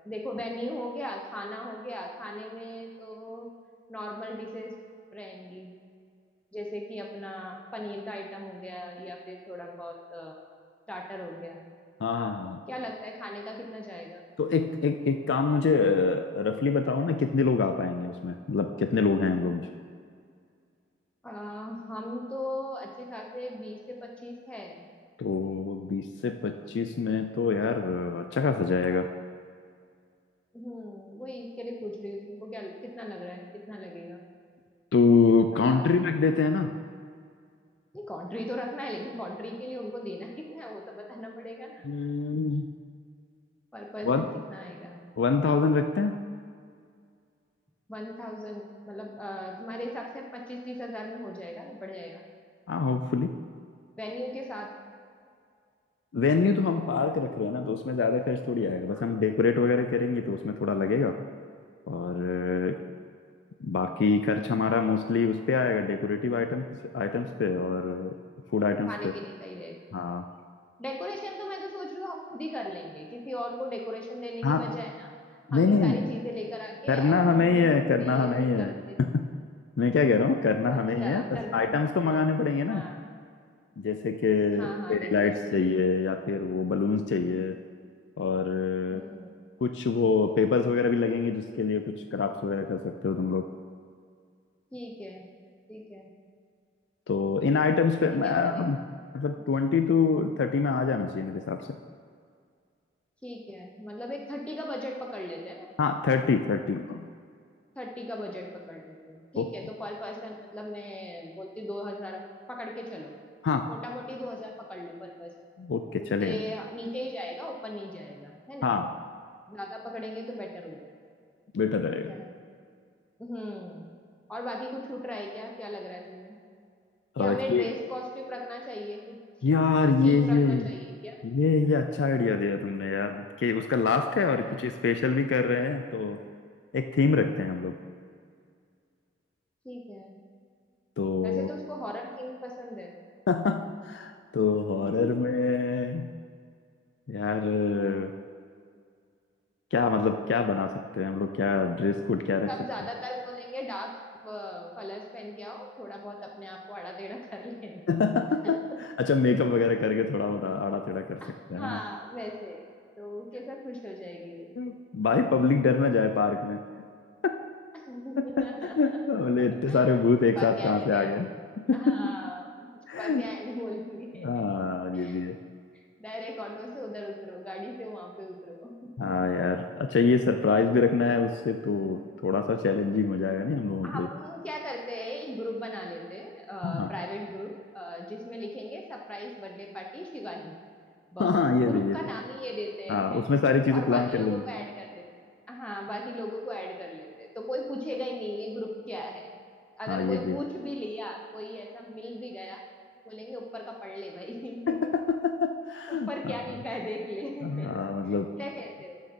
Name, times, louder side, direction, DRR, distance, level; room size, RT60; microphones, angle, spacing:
voice 1, 0.0-3.5 3.9-4.7 5.1-5.7 6.5-10.4 10.9-11.7 12.7-14.2 21.2-24.8 30.5-34.2 35.5-36.1 37.9-41.9 43.7-45.0 47.9-52.2 54.0-54.7 58.9-59.2 68.9-69.8 70.8-77.7 78.0-79.0 80.7-82.0 82.7-83.0 84.6-85.5 88.9-89.3 94.7-95.3 95.7-96.1 98.1-98.6 103.2-105.7 107.8-112.2 112.5-113.2 113.7-115.3 116.0-118.8 119.5-120.8 121.9-122.3 123.2-123.9 124.3-126.4 127.2-129.2 130.0-131.2 134.6-134.7 139.6-140.2 141.2-143.0 144.8-145.3 152.5-153.9 154.2-157.8 158.4-158.8 161.2-162.7 163.0-164.6 167.7-168.8 169.7-169.8 170.4-171.2 171.7-172.7 173.0-174.3 174.9-175.4 176.0-179.1 183.8-190.5 191.1-193.3 193.7-195.1 195.5-199.3 199.8-202.6 203.0-204.7 205.9-209.0, left 1 dB, 5° left, 0 dB, 0.7 m, -38 dB
voice 2, 12.0-12.6 14.4-19.7 25.2-29.1 34.9-36.8 41.8-42.7 44.0-44.3 45.2-46.2 52.7-53.4 56.1-61.2 61.9-62.8 63.6-66.7 66.9-68.2 68.5-69.1 69.9-70.2 74.4-74.7 75.5-76.0 76.9-78.7 79.0-79.3 79.8-82.9 83.8-87.6 88.2-89.0 89.6-93.5 97.1-98.8 99.1-101.7 105.8-107.1 109.4-109.5 113.4-113.7 115.6-116.4 118.6-119.0 121.5-122.1 127.2-127.6 129.4-130.7 131.2-136.2 136.7-137.7 141.0-141.5 143.3-146.2 147.1-148.1 149.7-152.5 157.9-158.6 159.0-161.2 161.5-161.8 164.6-166.6 167.2-167.4 168.2-171.3 171.6-172.2 172.9-173.2 174.2-175.4 179.0-184.1 186.6-186.9 191.2-192.0 192.9-194.4 199.9-200.4 204.7-206.1 207.4-208.3, left 4 dB, 70° left, 8 dB, 0.4 m, -25 dB
13.0 x 7.2 x 3.7 m, 2.1 s
head